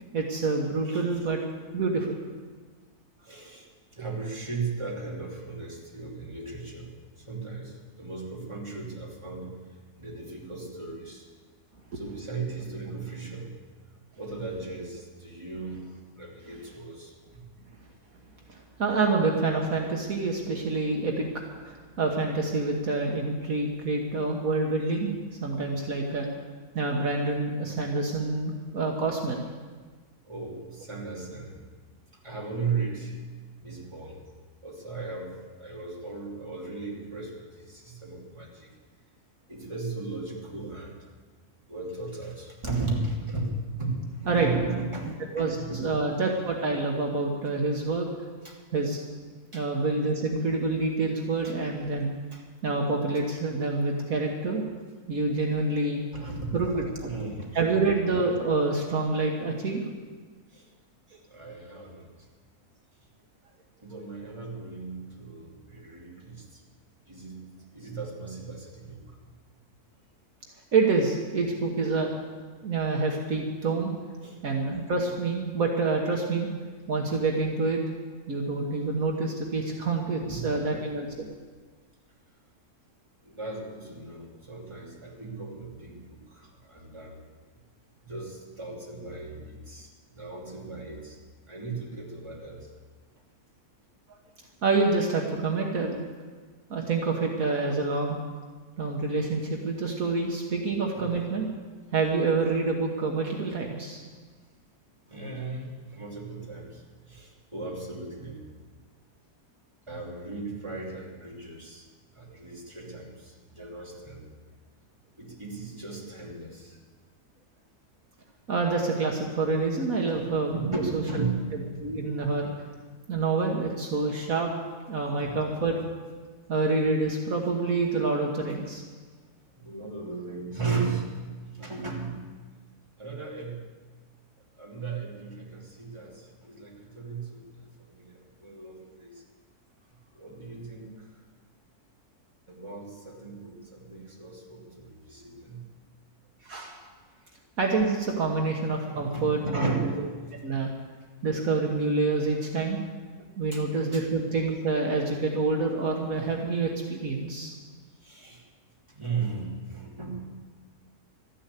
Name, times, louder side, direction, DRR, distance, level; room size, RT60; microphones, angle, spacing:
voice 1, 0.1-1.4 1.7-2.1 11.9-12.0 18.5-25.1 25.4-26.3 26.7-29.4 44.3-44.5 45.3-45.6 45.8-48.1 48.7-49.0 49.5-52.1 52.6-54.6 55.1-56.0 56.5-56.8 57.5-59.8 63.9-64.0 70.7-72.1 72.6-73.9 74.4-76.5 76.9-77.8 78.3-81.3 94.6-96.1 96.7-98.2 98.8-101.5 101.9-104.0 118.5-121.2 121.8-122.5 123.1-124.5 124.9-125.8 126.5-128.8 146.4-146.7 147.6-149.6 150.4-150.7 151.2-152.8 153.4-157.5, right 3 dB, 65° right, 1 dB, 1.7 m, -27 dB
voice 2, 0.8-1.3 3.2-3.7 3.9-9.5 10.0-11.2 11.9-13.5 14.2-15.8 16.1-17.4 30.2-31.5 32.2-33.1 33.6-34.2 34.6-38.7 39.5-41.0 41.7-46.0 48.4-48.6 49.5-49.6 51.4-51.5 52.3-52.4 56.1-56.6 56.9-57.5 60.5-60.7 61.3-62.3 63.8-66.6 67.1-69.2 74.2-74.4 79.7-80.5 83.2-87.2 88.0-91.2 91.5-92.7 100.9-101.1 105.1-108.4 109.9-111.9 112.1-114.2 115.2-116.8 120.1-122.0 125.2-125.5 129.5-131.2 131.5-132.3 133.0-133.7 134.6-139.2 140.1-141.1 142.5-145.7 148.8-150.0 153.5-153.6 153.9-154.0 158.0-158.4 158.9-160.3, right 4 dB, 20° right, -3 dB, 2.8 m, -36 dB
13.0 x 11.0 x 8.2 m, 1.4 s
omnidirectional pair, 1.6 m